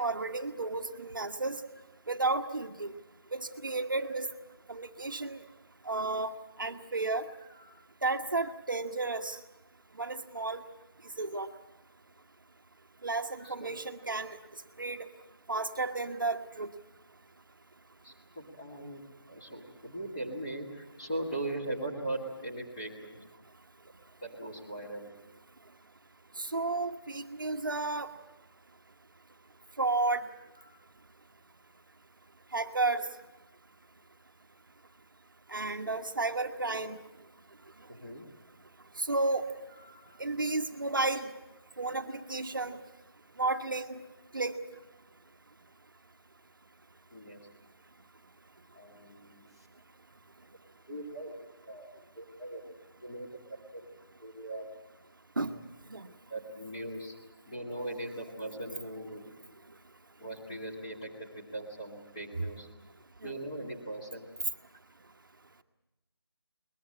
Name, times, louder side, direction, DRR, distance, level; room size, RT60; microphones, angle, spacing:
voice 1, 0.0-1.6 2.1-2.9 3.3-4.3 4.7-5.4 5.9-6.3 6.6-7.2 8.0-9.4 10.0-10.6 11.2-11.5 13.0-14.4 14.8-15.1 15.5-16.7 26.4-28.1 29.8-30.3 32.5-33.1 35.5-37.0 39.0-39.5 40.2-41.3 41.8-42.8 43.4-44.0 44.3-44.6 55.4-55.5 55.9-56.1, right 3 dB, 50° right, 7 dB, 1.2 m, -32 dB
voice 2, 13.4-13.7 18.0-19.0 19.3-23.2 24.2-25.1 30.6-30.8 37.9-38.2 39.8-40.2 47.1-47.4 48.7-49.7 50.9-51.3 51.7-51.9 52.1-52.6 53.0-53.9 54.2-54.6 56.3-57.1 57.5-59.3 60.2-62.7 63.2-64.3, right 1 dB, 10° left, -2 dB, 1.9 m, -40 dB
22.0 x 21.0 x 8.6 m, 1.0 s
figure-of-eight pair, 180°, 14 cm